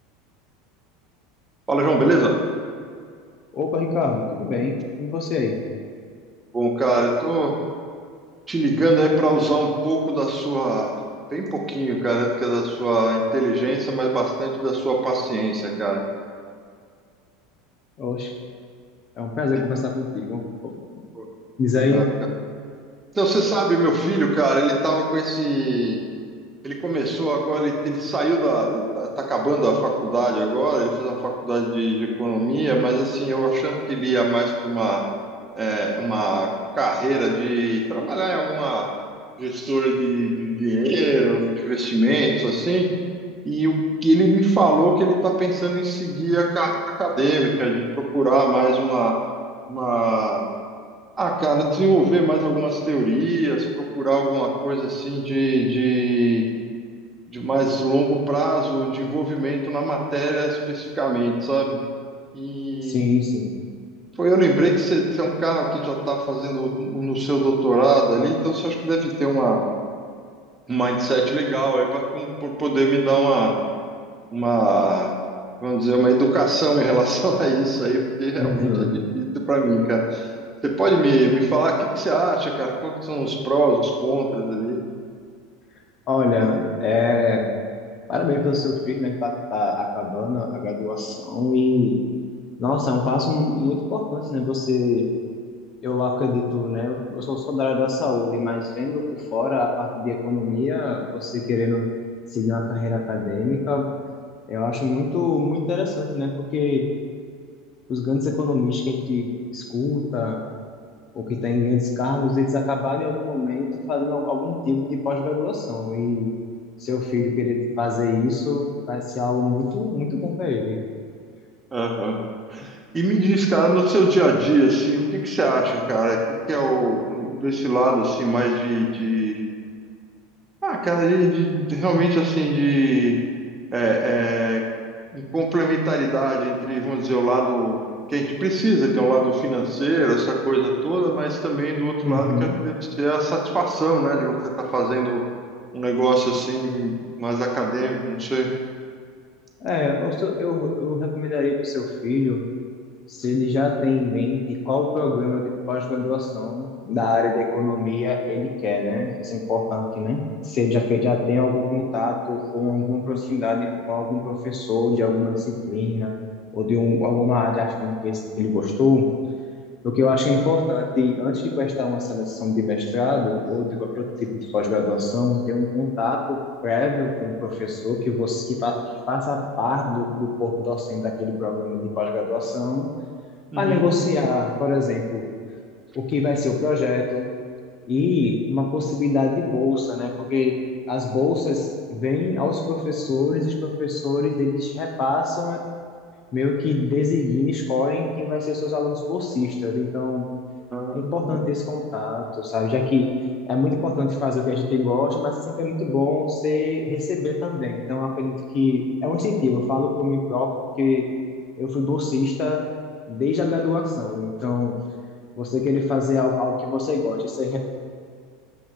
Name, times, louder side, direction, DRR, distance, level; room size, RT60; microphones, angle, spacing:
voice 1, 1.7-2.3 6.5-7.5 8.5-10.9 11.3-16.0 19.5-19.6 21.1-21.2 21.9-22.0 23.1-26.0 26.6-35.0 35.5-36.5 36.8-38.9 39.4-42.9 43.4-49.2 49.7-50.4 51.2-56.5 57.3-61.8 62.3-62.9 64.2-69.6 70.7-73.5 74.3-75.1 75.6-78.9 79.1-80.3 80.6-84.8 121.7-122.2 122.5-126.2 126.5-129.4 130.6-133.2 133.7-134.6 135.1-137.8 138.1-145.2 145.7-148.5 170.2-170.3 183.5-183.8 200.7-201.4, right 2 dB, 15° right, 0 dB, 1.1 m, -21 dB
voice 2, 3.5-5.6 18.0-18.3 19.2-21.0 21.6-22.1 62.8-63.6 78.4-79.0 86.1-87.5 88.1-92.0 92.6-95.1 95.8-99.0 99.3-101.9 102.3-103.9 104.5-106.9 107.9-110.4 111.1-116.3 116.8-120.8 142.0-142.6 149.6-152.4 153.1-166.1 166.5-169.1 169.8-182.9 183.6-185.2 185.9-187.3 187.9-190.5 190.9-195.6 196.3-200.3 200.9-203.1 203.5-211.1 211.6-212.6 213.1-214.7 215.4-217.6, left 4 dB, 40° left, 2 dB, 0.9 m, -23 dB
10.0 x 7.3 x 2.5 m, 2.1 s
figure-of-eight pair, 75°, 0 cm